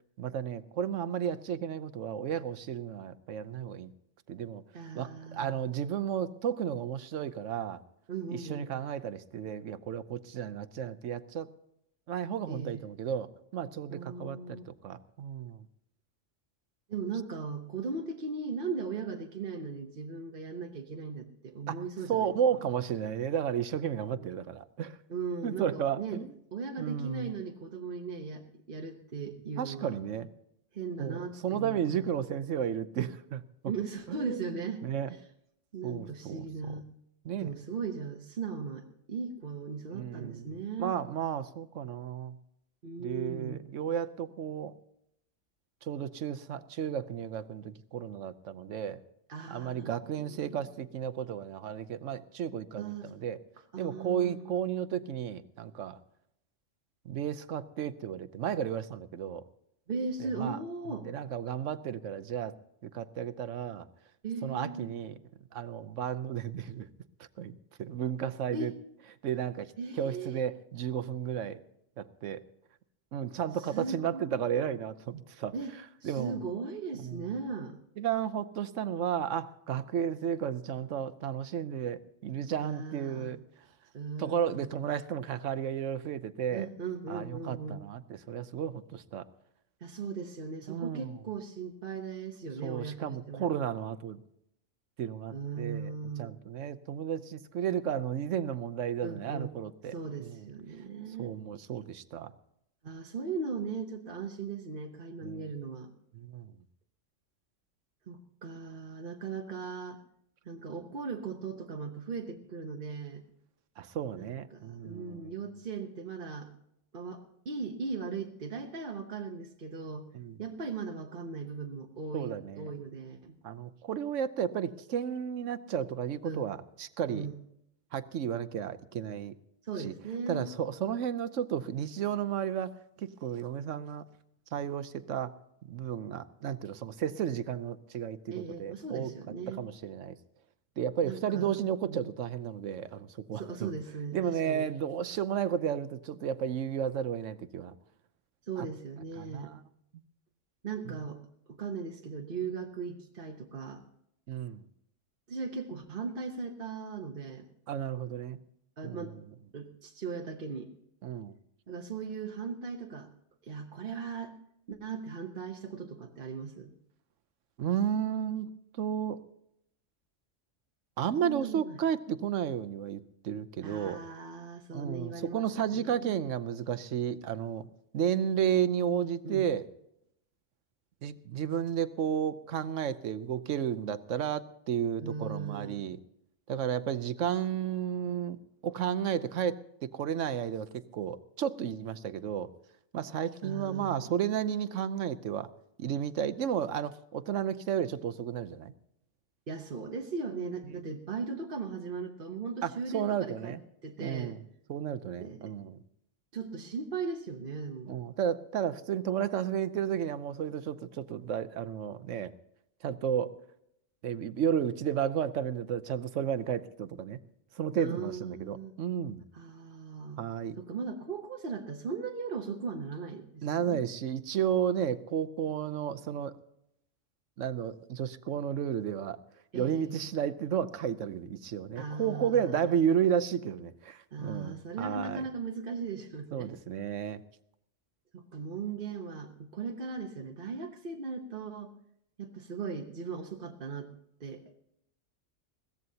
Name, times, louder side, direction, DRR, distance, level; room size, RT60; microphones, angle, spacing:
voice 1, 0.2-3.9 4.3-4.6 4.9-7.8 8.3-11.5 12.1-15.6 21.7-21.8 22.1-25.0 25.4-26.3 26.8-27.3 29.6-30.3 31.0-33.4 34.1-35.1 35.8-36.4 37.2-37.5 39.9-40.5 40.8-42.4 43.0-44.7 45.8-49.0 49.5-53.4 53.8-56.0 57.0-59.4 60.2-60.6 61.0-62.6 62.8-63.9 64.4-65.2 65.5-66.9 67.4-68.7 69.2-69.7 70.0-71.6 72.0-72.4 73.1-75.5 76.0-76.4 76.9-77.3 78.0-83.4 84.2-86.7 87.1-89.2 90.7-91.1 92.6-94.2 95.0-95.9 96.2-100.5 101.2-102.3 105.2-105.5 106.1-106.5 113.8-115.3 120.1-120.4 122.1-122.7 123.4-127.3 127.9-129.3 129.8-129.9 130.3-134.1 134.5-135.3 135.7-139.1 139.5-140.2 140.8-143.7 144.1-147.7 148.6-148.7 149.2-149.6 154.3-154.6 157.7-158.4 158.8-159.2 161.0-161.4 167.6-169.2 171.0-174.0 174.7-177.7 177.9-179.6 181.0-186.0 186.5-192.5 192.9-195.5 195.8-198.7 200.6-200.8 202.6-203.6 204.0-204.4 204.7-205.8 207.9-212.3 212.8-213.3 214.0-217.2 217.5-219.2 220.2-220.6 223.4-226.3 227.4-229.2 229.5-235.2 236.3-237.2, right 9 dB, 85° right, 11 dB, 1.1 m, -33 dB
voice 2, 4.7-5.5 8.1-8.7 12.5-12.8 13.9-14.6 16.9-22.3 24.2-24.3 25.1-26.2 26.5-30.0 30.7-32.1 33.7-34.8 35.1-35.2 35.7-36.9 37.3-41.0 42.8-43.6 49.3-49.9 50.2-50.7 52.8-53.1 53.7-54.5 59.9-61.1 64.2-64.9 68.5-68.7 69.8-70.4 73.6-74.7 75.5-75.7 76.0-77.8 82.6-83.4 83.9-84.7 86.5-87.8 89.8-93.5 95.3-96.3 99.0-99.5 99.9-101.3 102.8-105.9 108.1-110.0 110.4-113.2 114.2-116.5 116.9-120.1 120.4-123.4 126.2-126.4 127.1-127.4 129.6-130.5 138.3-139.6 141.0-141.6 141.9-142.1 143.4-144.7 148.5-149.5 150.6-151.2 151.5-153.8 155.3-157.5 158.8-159.2 159.5-160.7 161.7-163.1 163.4-164.4 164.7-166.7 171.2-171.8 173.6-175.4 175.7-176.1 179.2-179.5 185.0-185.9 193.4-194.1 199.5-203.5 203.8-204.4 205.2-205.5 206.3-207.9 217.8-218.8 219.3-220.2 220.6-223.8 229.5-230.0 231.7-232.7 234.1-236.5 238.1-241.7 242.2-243.9 244.2-244.4, right 5 dB, 50° right, 2 dB, 1.1 m, -38 dB
21.5 x 16.0 x 2.8 m, 0.76 s
omnidirectional pair, 1.3 m